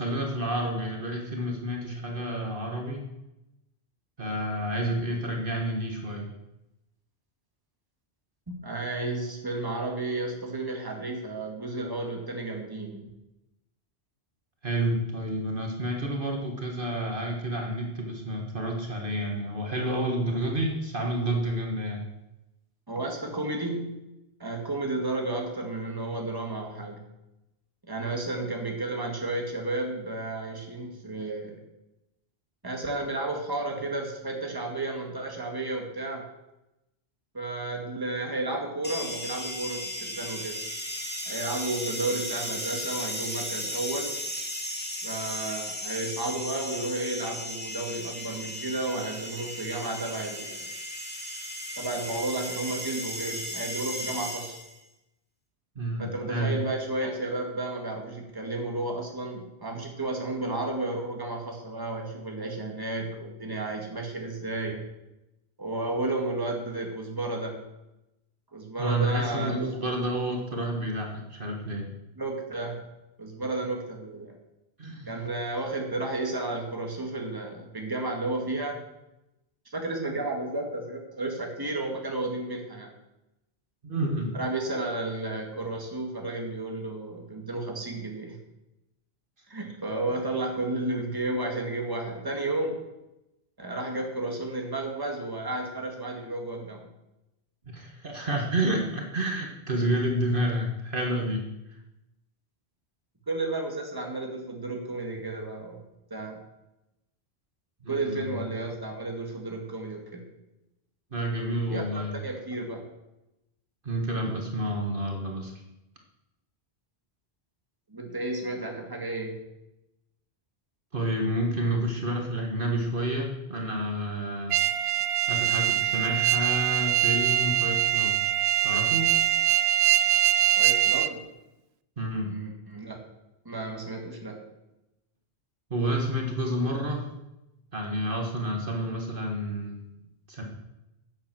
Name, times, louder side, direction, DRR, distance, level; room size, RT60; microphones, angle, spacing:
voice 1, 0.0-3.0 4.2-6.3 14.6-22.0 55.8-56.6 68.8-71.9 74.8-75.3 83.8-84.4 97.7-101.4 107.8-108.4 111.1-112.1 113.8-115.5 120.9-124.9 125.3-128.2 128.6-129.1 132.0-132.3 135.7-137.1 137.7-139.8 140.3-140.4, right 1 dB, 55° right, 1 dB, 1.8 m, -29 dB
voice 2, 8.5-13.1 22.9-24.0 24.4-27.0 27.9-31.6 32.6-36.3 37.3-40.6 41.3-44.1 45.0-50.7 51.8-54.6 56.0-64.8 65.6-67.6 68.5-69.7 72.2-72.9 73.2-74.4 75.1-78.8 79.7-82.9 84.3-88.4 89.5-92.9 93.6-96.9 103.3-105.8 106.1-106.4 107.9-110.2 111.7-112.8 117.9-119.4 130.6-131.3 132.2-133.0 133.5-134.4, right 2 dB, 20° right, 1 dB, 1.9 m, -32 dB
sound 1, 38.8-54.8, equal, 10° left, 1.7 m, -35 dB
sound 2, 124.5-131.1, right 12 dB, 75° right, 0.8 m, -23 dB
10.0 x 7.8 x 7.6 m, 0.92 s
omnidirectional pair, 1.1 m